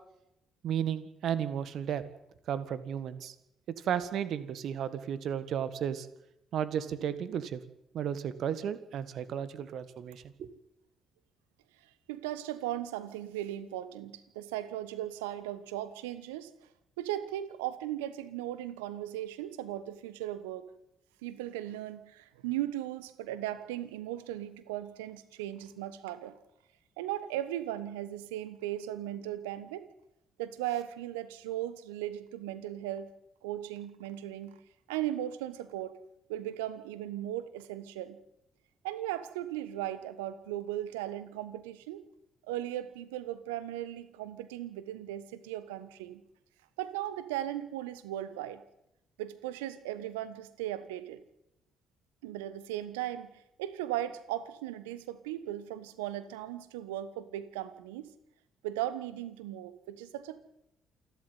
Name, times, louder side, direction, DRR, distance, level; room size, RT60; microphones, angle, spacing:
voice 1, 0.6-2.0 2.5-3.3 3.7-6.1 6.5-7.6 7.9-10.5, right 9 dB, 60° right, 14 dB, 1.7 m, -34 dB
voice 2, 12.1-16.5 17.0-20.7 21.2-26.4 27.0-29.8 30.4-33.1 33.4-34.5 34.9-35.9 36.3-38.2 38.8-42.0 42.5-46.2 46.8-48.6 49.2-51.2 52.2-53.3 53.6-58.1 58.6-60.4, right 13 dB, 80° right, 14 dB, 1.3 m, -37 dB
27.5 x 12.0 x 9.6 m, 0.85 s
figure-of-eight pair, 45°, 0 cm